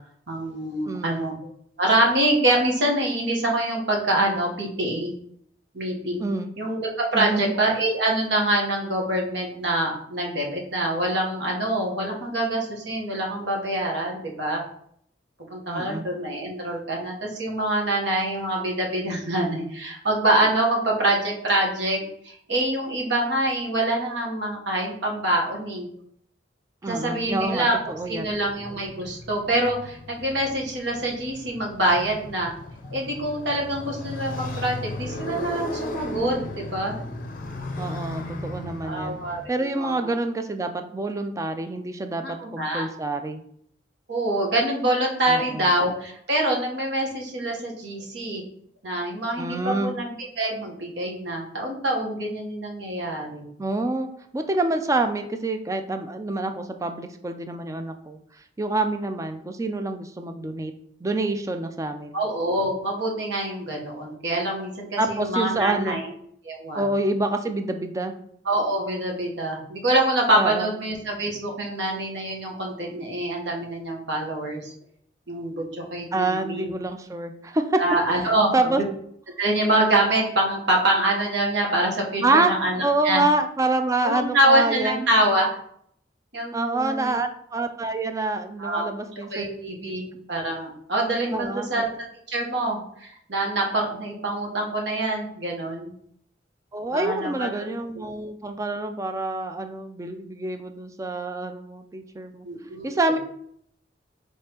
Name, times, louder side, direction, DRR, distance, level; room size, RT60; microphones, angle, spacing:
voice 1, 0.3-1.3 1.8-5.1 5.7-6.3 6.6-14.6 15.5-25.9 26.9-32.5 32.9-37.0 38.8-40.1 42.2-42.9 44.1-48.4 48.8-53.5 62.1-66.0 66.4-66.9 68.4-74.7 75.3-76.7 77.8-78.7 79.4-83.2 84.0-85.6 86.3-87.1 88.6-88.9 89.3-90.0 90.3-91.9 92.3-95.9 96.9-97.5 98.0-98.1 102.4-103.0, right 1 dB, 70° right, -1 dB, 1.1 m, -25 dB
voice 2, 0.9-1.3 6.2-6.5 7.1-7.5 15.7-16.1 26.8-28.3 37.8-39.2 39.5-43.4 45.3-45.7 49.4-49.9 53.6-60.7 61.0-62.2 65.0-66.0 66.8-68.1 70.3-70.7 76.1-77.8 78.1-78.8 82.2-82.5 82.8-85.0 86.5-89.5 89.8-90.0 91.3-91.8 96.7-102.5 102.8-103.2, right 2 dB, 15° right, 7 dB, 0.3 m, -27 dB
Motorcycle, 27.0-39.5, left 1 dB, 45° left, 0.5 m, -36 dB
5.2 x 3.2 x 2.9 m, 0.68 s
head